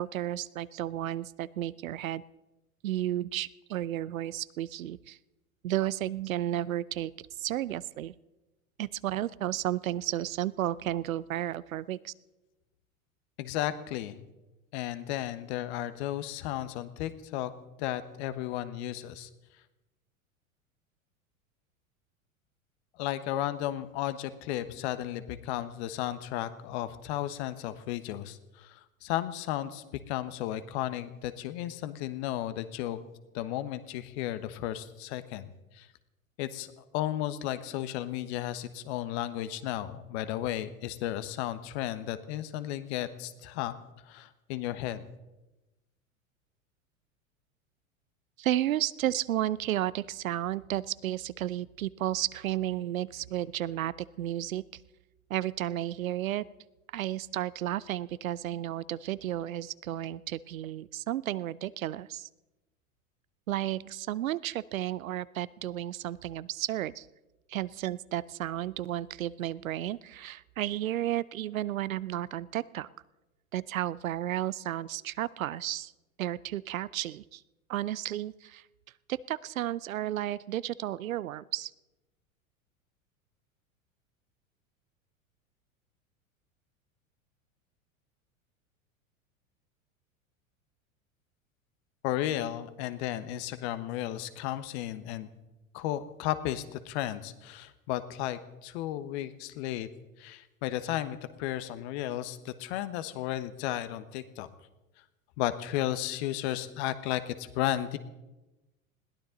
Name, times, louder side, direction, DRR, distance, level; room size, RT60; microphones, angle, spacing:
voice 1, 0.0-2.2 2.8-5.2 5.6-7.1 7.4-8.1 8.8-12.1 48.4-54.6 55.3-56.4 56.9-62.3 63.5-67.1 67.5-72.9 73.5-75.9 76.2-77.4 77.7-78.7 79.1-81.7, right 13 dB, 75° right, 20 dB, 0.6 m, -32 dB
voice 2, 13.4-14.2 14.7-17.5 17.8-19.3 23.0-33.0 33.3-35.9 36.4-43.7 44.1-45.0 92.0-95.3 95.7-99.9 100.2-104.5 105.4-108.0, left 13 dB, 50° left, 12 dB, 1.3 m, -34 dB
21.0 x 16.0 x 3.9 m, 1.0 s
figure-of-eight pair, 85°, 42 cm